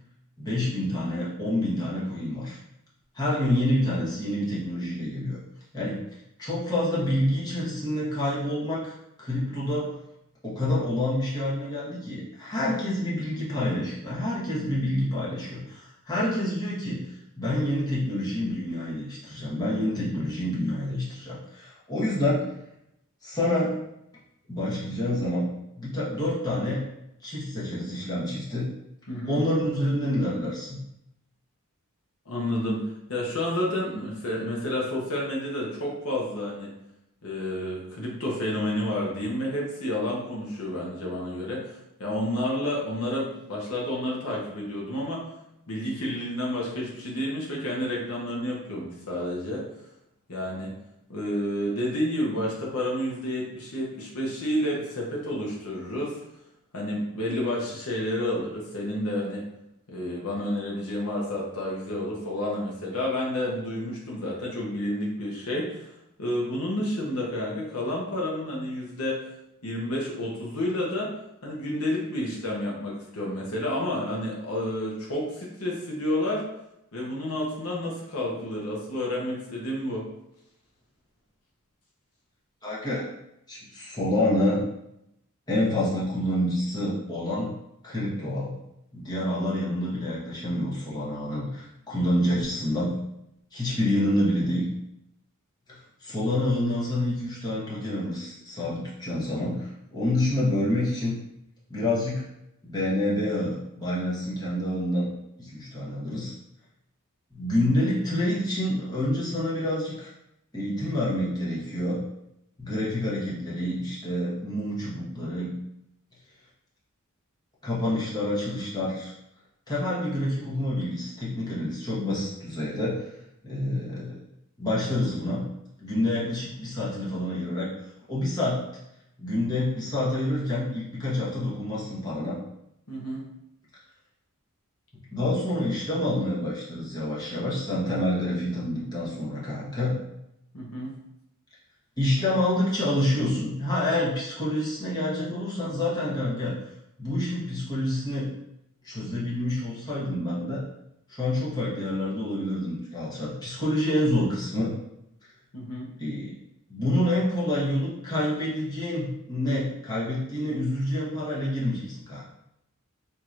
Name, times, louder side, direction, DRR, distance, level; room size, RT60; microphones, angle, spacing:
voice 1, 0.4-2.6 3.1-5.4 5.7-6.0 6.4-8.9 9.2-9.9 10.4-17.0 17.4-22.4 23.2-23.7 24.5-25.5 25.8-26.8 27.2-28.7 29.3-30.8 82.6-83.0 83.5-84.6 85.5-87.5 87.8-88.5 88.9-93.0 93.5-94.7 96.0-101.1 101.7-102.3 102.6-105.1 105.4-106.3 107.3-110.1 110.5-112.0 112.6-115.5 117.6-119.1 119.7-123.0 123.4-124.2 124.6-125.4 125.8-127.7 128.1-128.6 129.2-132.4 135.1-140.0 142.0-146.5 147.0-148.3 148.8-150.6 151.1-154.7 156.0-156.3 156.7-162.3, left 1 dB, 20° left, -7 dB, 1.0 m, -27 dB
voice 2, 29.1-29.4 32.3-32.8 33.1-36.7 37.2-45.2 45.7-49.6 50.3-50.7 51.1-56.2 56.7-59.5 59.9-65.9 66.2-69.2 69.6-71.1 71.4-76.4 76.9-80.0 126.2-126.3 132.9-133.3 140.5-140.9 155.5-155.9, left 1 dB, 70° left, -3 dB, 0.9 m, -30 dB
4.4 x 2.9 x 2.5 m, 0.81 s
head